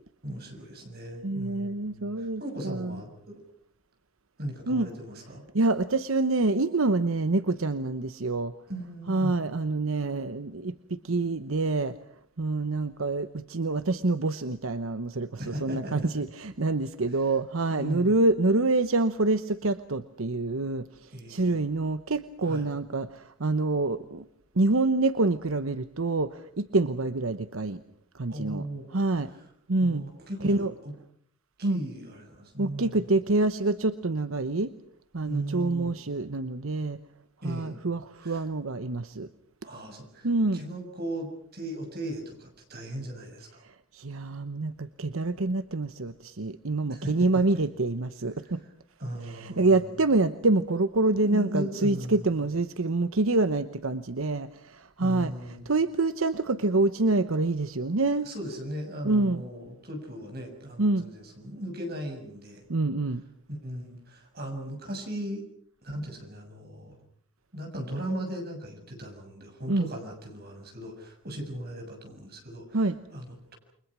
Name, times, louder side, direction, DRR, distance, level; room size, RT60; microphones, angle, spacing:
voice 1, 0.2-3.4 4.4-5.4 8.7-9.4 15.4-16.2 17.1-17.3 17.7-18.1 21.1-21.6 22.4-22.7 28.3-28.9 29.3-29.4 29.8-30.9 31.6-33.1 35.2-36.0 37.4-37.8 38.2-38.4 39.6-43.6 46.9-47.6 48.4-48.6 49.0-50.0 51.2-52.5 55.0-55.7 58.2-62.7 63.5-65.4 65.8-67.0 67.5-73.5, equal, 50° right, 2 dB, 6.8 m, -37 dB
voice 2, 1.2-3.0 4.7-4.9 5.5-8.5 9.1-11.9 12.4-20.8 21.3-24.2 24.6-27.8 28.2-28.7 28.9-29.3 29.7-30.1 30.4-30.7 31.6-31.8 32.6-34.7 35.1-37.0 37.4-39.3 40.2-40.6 43.9-48.6 49.2-55.3 55.7-58.3 59.0-59.4 60.8-61.1 62.7-63.2 69.7-69.9 72.7-73.0, right 2 dB, 80° right, 11 dB, 1.0 m, -26 dB
29.5 x 23.5 x 6.1 m, 0.63 s
head